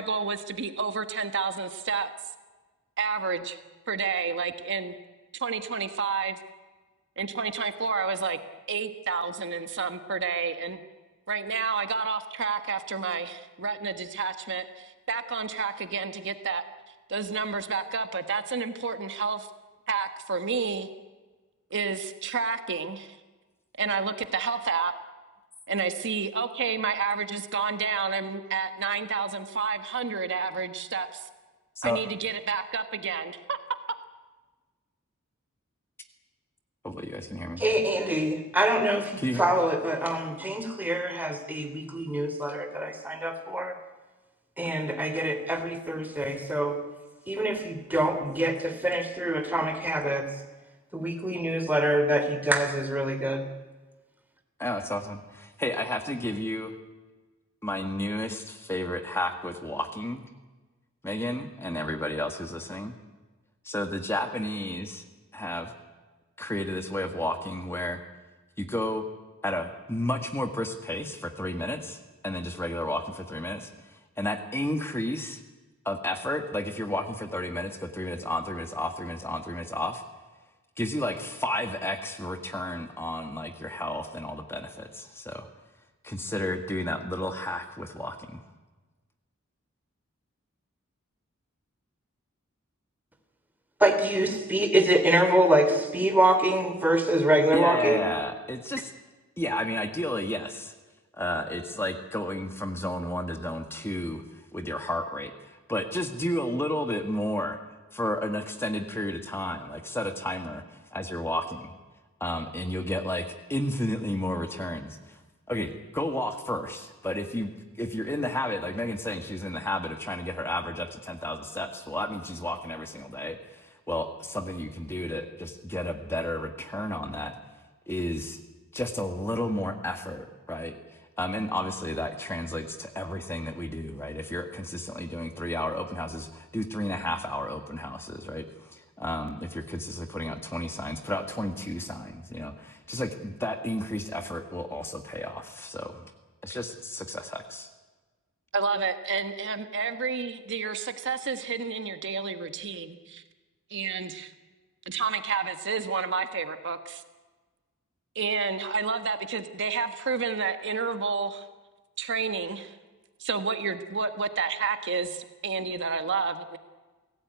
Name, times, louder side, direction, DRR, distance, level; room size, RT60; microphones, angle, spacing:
voice 1, 0.0-2.1 3.0-3.6 3.9-4.9 5.4-6.4 7.2-8.4 8.7-10.8 11.3-16.6 17.1-19.5 19.9-20.9 21.7-23.1 23.8-24.9 25.7-31.2 31.8-33.6 148.5-153.2 153.7-154.3 154.9-157.0 158.1-161.5 162.0-162.7 163.2-166.6, right 5 dB, 60° right, 10 dB, 1.3 m, -30 dB
voice 2, 36.8-37.6 39.2-39.4 54.6-56.7 57.6-60.2 61.0-62.9 63.6-65.0 65.3-65.7 66.4-68.0 68.6-69.0 69.4-72.0 72.2-73.7 74.2-75.4 75.9-80.0 80.8-85.5 86.0-88.4 97.5-98.9 99.4-100.7 101.1-104.2 104.5-107.6 107.9-111.7 112.2-115.2 115.5-127.4 127.9-128.4 128.7-130.7 131.2-146.1 146.4-147.7, left 1 dB, 10° left, 7 dB, 1.8 m, -32 dB
voice 3, 37.6-43.8 44.6-46.8 47.3-50.3 50.9-53.5 93.8-98.0, right 1 dB, 10° right, 6 dB, 2.9 m, -25 dB
28.5 x 17.5 x 9.5 m, 1.3 s
head